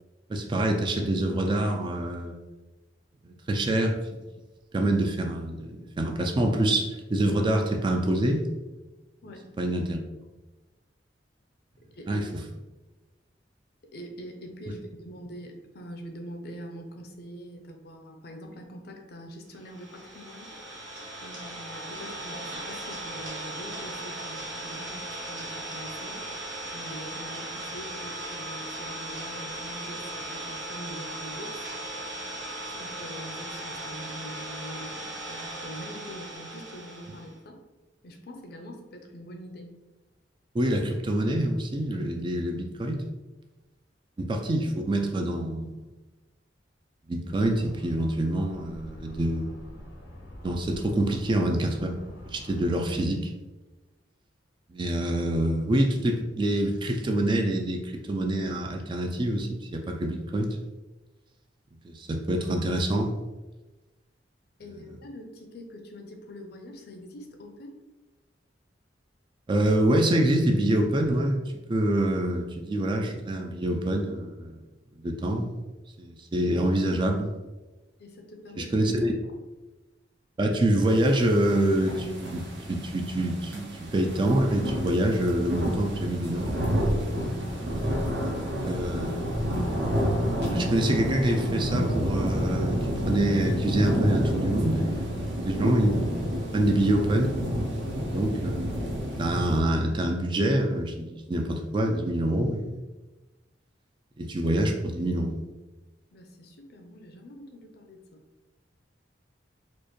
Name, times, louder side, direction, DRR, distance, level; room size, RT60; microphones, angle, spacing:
voice 1, 0.3-2.4 3.2-4.0 4.7-8.5 9.6-10.0 12.1-12.2 40.5-43.0 44.2-45.7 47.1-49.5 50.4-52.0 52.3-53.3 54.7-60.6 61.8-63.1 69.5-71.4 71.7-74.6 75.0-75.5 76.0-77.3 78.6-79.1 80.4-86.5 88.7-89.3 90.5-96.1 96.5-97.3 98.1-98.9 99.2-102.8 104.2-105.4, right 1 dB, 25° right, 3 dB, 0.3 m, -26 dB
voice 2, 11.9-12.3 13.9-20.5 21.2-26.2 26.7-31.7 32.6-37.6 38.0-39.7 64.6-67.7 78.0-78.8 106.1-108.2, equal, 55° left, 3 dB, 0.6 m, -44 dB
Idling, 19.6-37.3, right 1 dB, 85° right, 1.1 m, -38 dB
sound 1, 47.3-53.0, equal, 85° left, 0.9 m, -46 dB
sound 2, 80.9-99.6, equal, 60° right, 0.8 m, -29 dB
4.3 x 2.5 x 3.0 m, 1.2 s
head